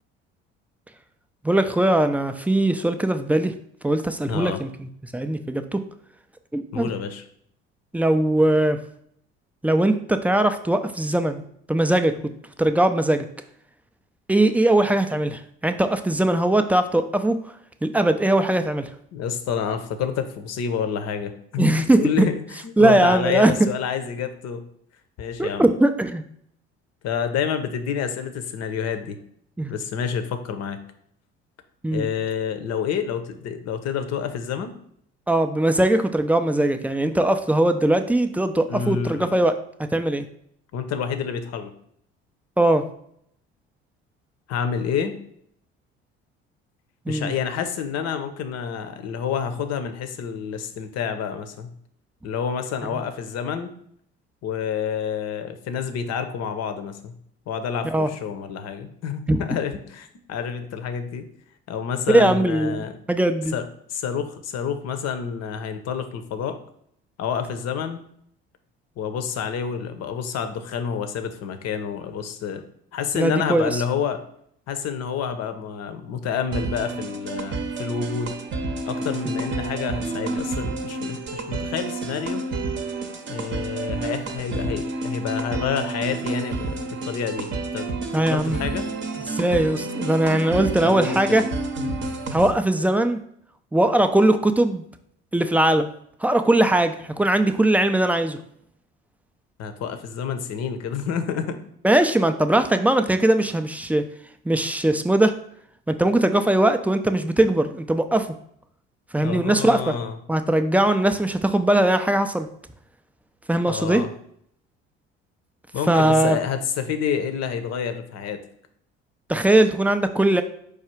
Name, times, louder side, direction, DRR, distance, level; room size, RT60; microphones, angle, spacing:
voice 1, 1.4-3.5 3.8-4.9 5.1-5.8 6.5-6.9 7.9-8.8 9.6-11.4 11.7-12.2 12.6-13.3 14.3-17.4 17.8-18.9 21.6-22.3 22.8-23.5 25.4-26.2 29.6-29.7 31.8-32.1 35.3-39.5 39.9-40.3 42.6-42.8 47.1-47.3 52.8-53.0 57.9-58.1 59.3-59.4 62.1-63.6 73.1-73.8 88.1-88.6 89.3-91.4 92.3-93.2 93.7-94.8 95.3-95.9 96.2-98.4 101.8-104.0 104.5-105.3 105.9-108.3 109.1-109.9 110.3-112.5 113.5-114.0 115.9-116.4 119.3-120.4, right 1 dB, 5° right, 8 dB, 0.3 m, -20 dB
voice 2, 4.2-4.6 6.7-7.2 19.1-24.6 25.2-25.6 27.0-29.2 29.7-30.8 31.9-34.7 38.7-39.3 40.7-41.7 44.5-45.1 47.1-51.7 52.2-53.7 54.4-57.1 57.5-61.2 61.7-62.9 63.5-63.6 63.9-66.6 67.2-68.0 69.0-72.6 72.9-74.2 74.7-78.4 78.9-82.4 83.3-87.9 88.3-88.8 90.8-91.4 99.6-101.6 109.2-110.2 113.7-114.1 115.7-118.4, left 7 dB, 55° left, 9 dB, 0.7 m, -28 dB
sound 1, 76.5-92.5, right 3 dB, 35° right, 0.7 m, -30 dB
4.8 x 2.3 x 4.4 m, 0.69 s
hypercardioid pair, 60°, 32 cm